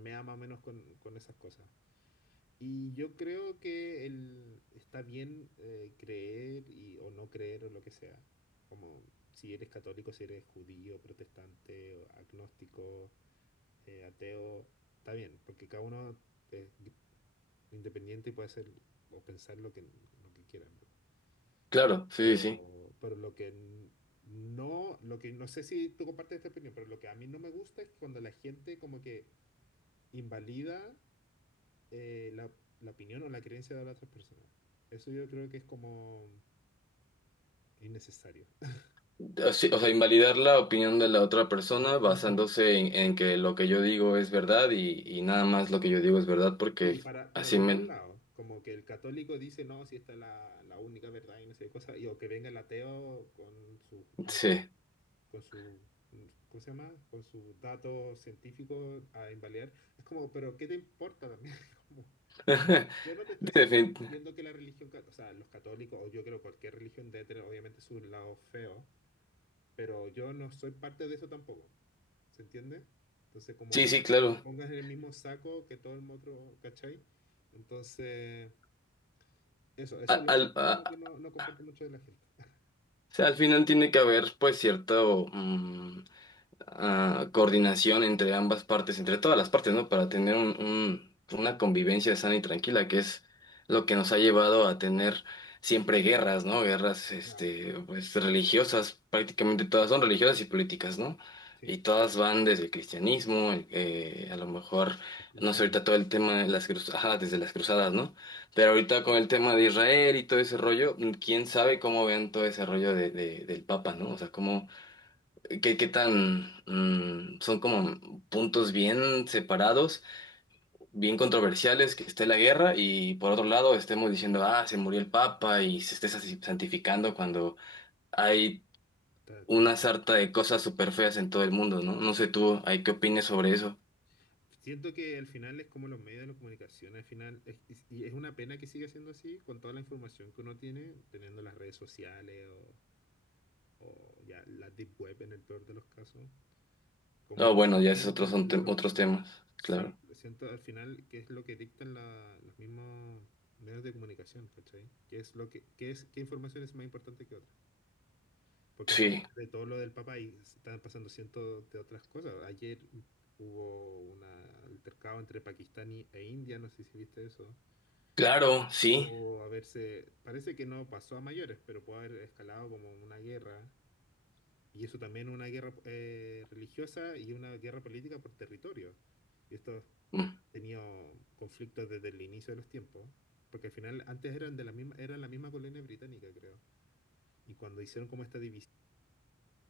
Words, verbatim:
me da más o menos con, con esas cosas. Y yo creo que el, está bien eh, creer y, o no creer o lo que sea. Como si eres católico, si eres judío, protestante, o agnóstico, eh, ateo, está bien, porque cada uno es independiente y puede hacer o pensar lo que, lo que quiera, ¿no? Claro, sí, sí. Pero, pero lo que no, lo que no sé si tú compartes esta opinión, pero lo que a mí no me gusta es cuando la gente como que invalida eh, la, la opinión o la creencia de las otras personas. Eso yo creo que es como innecesario. Sí, o sea, invalidar la opinión de la otra persona Ujú. basándose en, en que lo que yo digo es verdad y, y nada más lo que yo digo es verdad Y porque para, para así los dos me... lados, como que el católico dice, no, si esta es la, la única verdad y no sé qué cosa, y o que venga el ateo con su, no sé, Sí, con su, ¿cómo se llama? Con sus datos científicos a invalidar. Es como, pero ¿qué te importa también? Como, yo no te estoy Defin- diciendo que la religión, ca- o sea, los católicos, o yo creo cualquier religión debe tener obviamente su lado feo, pero yo no soy parte de eso tampoco. ¿Se entiende? Entonces, Sí, como sí, no me claro. pongas en el mismo saco que todo el otro, ¿cachai? Entonces, eso, eso es A- lo Al, único que a- no, no comparto mucho de la gente. o sea, al final tiene que haber pues cierto mm, ah, coordinación entre ambas partes, entre todas las partes, ¿no? Para tener un, un- una convivencia sana y tranquila, que es lo que nos ha llevado a tener siempre guerras, ¿no? Guerras, Claro, este, pues religiosas, prácticamente todas son religiosas y políticas, ¿no? Y sí, todas van desde el cristianismo, eh, a lo mejor, el no sé ahorita todo el islamismo. tema de las cruzadas, ajá, desde las cruzadas, ¿no? Pero ahorita con el tema de Israel y todo ese rollo, quién sabe cómo vean todo ese rollo de, de- del Papa, ¿no? O sea, cómo qué, qué tan mm, son como puntos bien separados, bien controversiales, que esté la guerra y por otro lado estemos diciendo, ah, se murió el Papa y se esté santi- santificando cuando hay Está una terrible. sarta de cosas súper feas en todo el mundo, ¿no? No sé tú, ¿hay qué opines sobre eso? Siento que al final es como los medios de la comunicación, al final, es- es- y es una pena que siga siendo así, con toda la información que uno tiene, teniendo las redes sociales o, o ya la deep web en el peor de los casos, No, como que bueno, ya esos otros son te- otros lo, temas, sí, claro. siento al final que es lo que dictan la- los mismos medios de comunicación, ¿cachai? ¿Qué es lo que, qué es, qué información es más importante que otra? Porque aparte Sí, de todo lo del Papa, y están pasando cientos de otras cosas. Ayer hubo un altercado entre Pakistán y- e India, no sé si viste eso. claro, sí. O a verse, parece que no pasó a mayores, pero puede haber escalado como una guerra. Y eso también una guerra eh, religiosa y una guerra política por territorio. Y esto ha Mm, tenido conflictos desde el inicio de los tiempos. Porque al final antes eran de la misma, eran la misma colonia británica, creo. Y cuando hicieron como esta división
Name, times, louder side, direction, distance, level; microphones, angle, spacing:
voice 1, 0.0-1.7 2.6-8.3 8.7-13.1 13.9-14.7 15.0-16.2 16.5-16.9 17.7-18.8 19.1-20.8 22.2-24.0 24.2-29.3 30.1-31.0 31.9-34.5 34.9-36.4 37.8-38.9 41.8-42.4 46.8-54.6 55.3-62.1 63.0-63.6 64.0-68.9 69.8-71.7 72.3-72.9 73.3-77.1 77.5-78.6 79.8-82.6 93.7-93.9 97.2-97.5 101.6-101.8 105.3-105.7 129.3-130.3 134.1-134.3 134.6-142.8 143.8-146.4 147.3-147.6 147.9-149.0 149.6-153.3 153.6-157.5 158.8-163.1 163.4-167.6 169.0-173.8 174.7-179.0 179.5-179.9 180.5-183.2 183.5-186.6 187.5-188.7, left 1 dB, 50° left, 6.0 m, -46 dB
voice 2, 21.7-22.6 39.2-46.9 47.4-47.9 54.2-54.6 62.5-63.1 63.4-64.1 73.7-74.4 80.1-80.8 81.4-81.5 83.1-86.0 86.7-91.0 91.3-93.2 93.7-114.9 115.5-120.3 120.9-127.8 128.1-128.6 129.5-133.7 147.4-149.4 149.6-149.9 158.9-159.2 168.2-169.1 180.1-180.3, left 2 dB, 20° left, 2.2 m, -27 dB
head